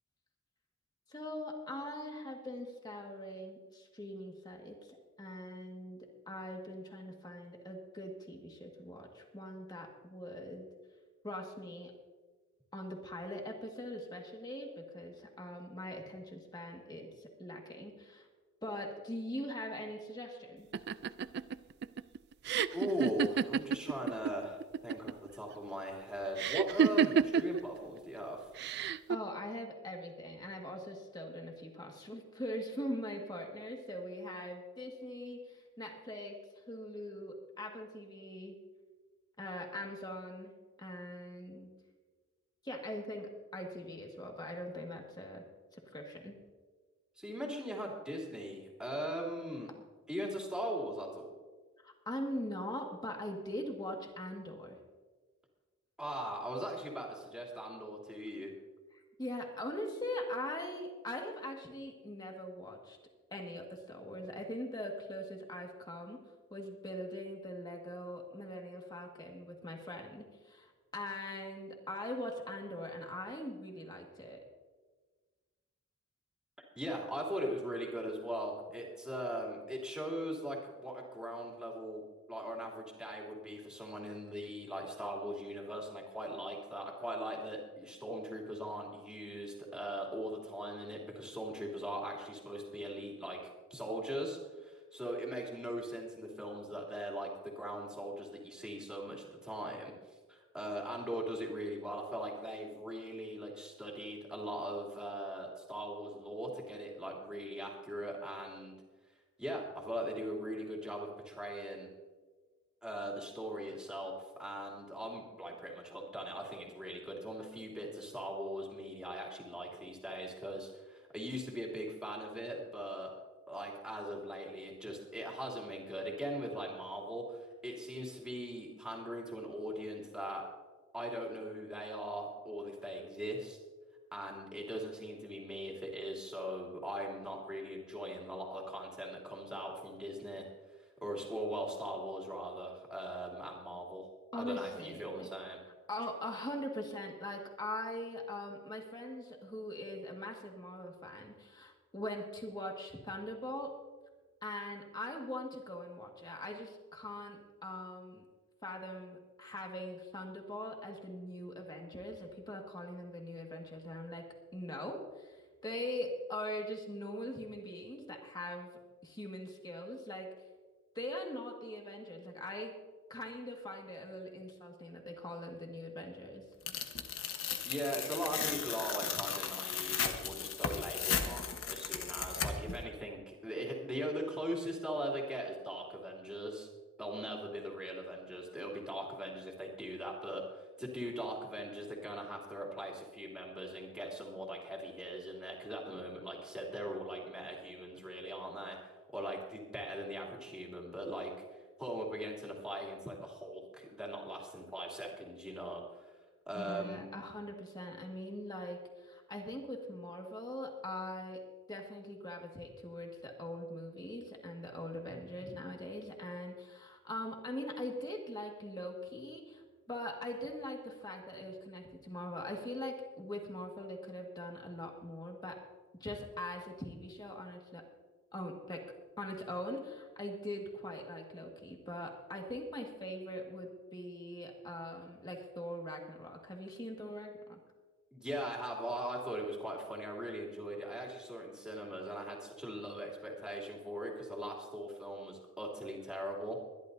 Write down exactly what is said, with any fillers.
So I have been scouring streaming sites and I've been trying to find a good T V show to watch, one that would grasp me on the pilot episode, especially because um, my attention span is lacking. But do you have any suggestions? Oh, I'm just trying to think off the top of my head. What um, streaming platforms do you have? Oh, I have everything, and I've also stolen a few passwords from my partner. So we have Disney, Netflix, Hulu, Apple T V, uh, Amazon, and yeah, I think I T V as well, but I don't think that's a subscription. So you mentioned you had Disney. Um, are you into Star Wars at all? I'm not, but I did watch Andor. Ah, I was actually about to suggest Andor to you. Yeah, honestly, I I have actually never watched any of the Star Wars. I think the closest I've come was building the Lego Millennium Falcon with my friend. And I watched Andor and I really liked it. Yeah, I thought it was really good as well. It's um it shows like what a ground level like or an average day would be for someone in the like Star Wars universe, and I quite like that. I quite like that stormtroopers aren't used uh, all the time in it because stormtroopers are actually supposed to be elite like soldiers. So it makes no sense in the films that they're like the ground soldiers that you see so much of the time. Uh, Andor does it really well. I feel like they've really like studied a lot of uh, Star Wars lore to get it like really accurate, and yeah, I feel like they do a really good job of portraying uh, the story itself. And I'm like pretty much hooked on it. I think it's really good. It's one of the few bits of Star Wars media I actually like these days because I used to be a big fan of it, but like as of lately, it just it hasn't been good. Again with like Marvel, it seems to be pandering to an audience that I don't know who they are or if they exist, and it doesn't seem to be me if it is. So I'm not really enjoying a lot of the content that comes out from Disney or well, well Star Wars rather, um, and Marvel. I don't know if you feel the Honestly. same. Oh, a hundred percent. Like I, um, my friends who is a massive Marvel fan went to watch Thunderbolt, and I want to go and watch it. I just can't um fathom having Thunderbolt as the new Avengers, and people are calling them the new Avengers, and I'm like, no. They are just normal human beings that have human skills. Like they are not the Avengers. Like I kind of find it a little insulting that they call them the new Avengers. Yeah, it's a lot of people are like kind of naive, like will just throw labels on as soon as like if anything, the the, the closest they'll ever get is Dark Avengers. They'll never be the real Avengers. They'll be Dark Avengers if they do that, but to do Dark Avengers, they're gonna have to replace a few members and get some more like heavy hitters in there. Because at the moment, like you said, they're all like meta humans, really, aren't they? Or like the- better than the average human, but like put them up against in a fight against like the Hulk, they're not lasting five seconds, you know. Yeah, a Um, hundred percent. I mean, like, I think with Marvel, I definitely gravitate towards the old movies and the old Avengers nowadays. And um, I mean, I did like Loki, but I didn't like the fact that it was connected to Marvel. I feel like with Marvel, they could have done a lot more, but just as a T V show on its lo- own, like on its own, I did quite like Loki, but I think my favorite would be um like Thor Ragnarok. Have you seen Thor Ragnarok? Yeah, I have. I, I thought it was quite funny. I really enjoyed it. I actually saw it in cinemas and I had such a low expectation for it because the last Thor film was utterly terrible.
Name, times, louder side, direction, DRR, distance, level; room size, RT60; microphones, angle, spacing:
voice 1, 1.1-10.7 11.2-11.9 12.7-18.3 18.6-20.7 29.1-38.5 39.4-40.5 40.8-41.7 42.6-45.4 45.7-46.4 51.8-54.8 58.9-63.0 63.3-66.2 66.5-74.4 144.3-145.3 145.9-153.7 154.4-158.2 158.6-164.3 164.5-168.7 169.0-170.3 171.0-172.7 173.1-176.4 206.5-211.4 211.7-225.6 226.0-227.8 228.3-228.8 229.2-237.6, left 1 dB, 20° left, 2 dB, 1.8 m, -42 dB
sound 1, 20.7-24.3 24.6-25.3 26.4-27.6 28.6-29.1, right 6 dB, 55° right, 0.4 m, -30 dB
voice 2, 22.7-28.5 47.2-49.7 50.1-51.3 56.0-58.5 76.7-82.0 82.3-93.4 93.7-99.9 100.3-108.7 109.4-111.9 112.8-123.1 123.5-127.4 127.6-130.4 130.9-133.6 134.1-140.5 141.0-144.1 144.4-145.6 177.6-186.7 187.0-198.8 199.1-201.3 201.8-206.0 206.5-207.1 238.1-246.6, equal, 5° right, -2 dB, 2.9 m, -40 dB
Tearing, 176.7-182.8, left 7 dB, 80° left, 1.2 m, -36 dB
22.5 x 11.5 x 2.7 m, 1.4 s
head